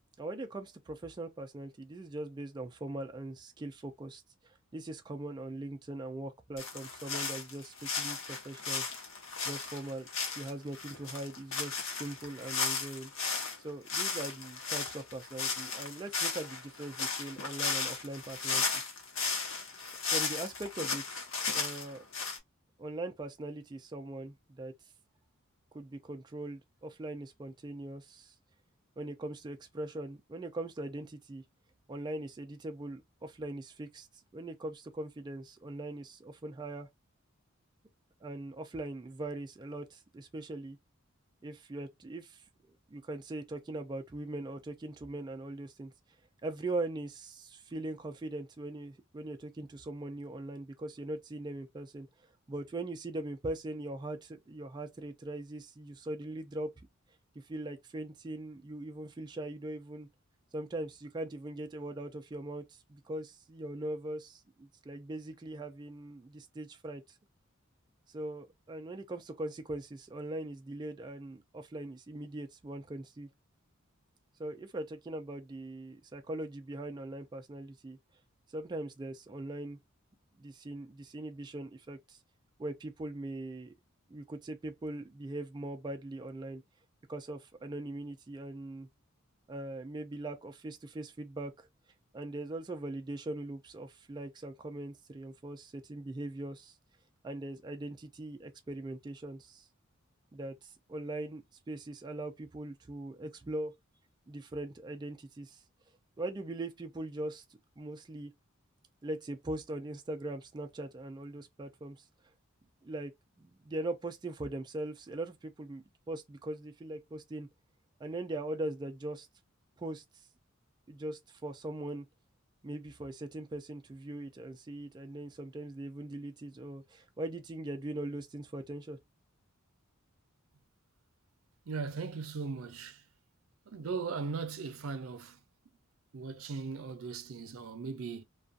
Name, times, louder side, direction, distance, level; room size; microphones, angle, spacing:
voice 1, 0.2-8.8 9.4-10.1 10.4-13.1 13.6-18.7 20.1-21.3 21.5-22.0 22.8-24.7 25.7-28.3 29.0-31.4 31.9-34.1 34.3-36.9 38.2-40.8 41.4-42.4 42.9-45.9 46.4-52.1 52.5-56.7 57.4-60.1 60.5-67.0 68.1-73.3 74.4-78.0 78.5-79.8 80.4-82.2 82.6-83.7 84.1-86.6 87.1-88.9 89.5-91.7 92.1-96.7 97.2-99.7 100.3-103.7 104.3-105.6 106.2-107.4 107.8-108.3 109.0-112.0 112.8-113.1 113.4-117.5 118.0-119.3 119.8-120.3 120.9-122.1 122.6-129.0, right 2 dB, 20° right, 0.3 m, -41 dB
sound 1, 6.6-13.6 13.9-22.4, left 4 dB, 75° left, 0.8 m, -35 dB
voice 2, 131.7-133.0 133.7-135.4 136.1-138.2, right 4 dB, 80° right, 0.5 m, -38 dB
2.5 x 2.3 x 2.4 m
head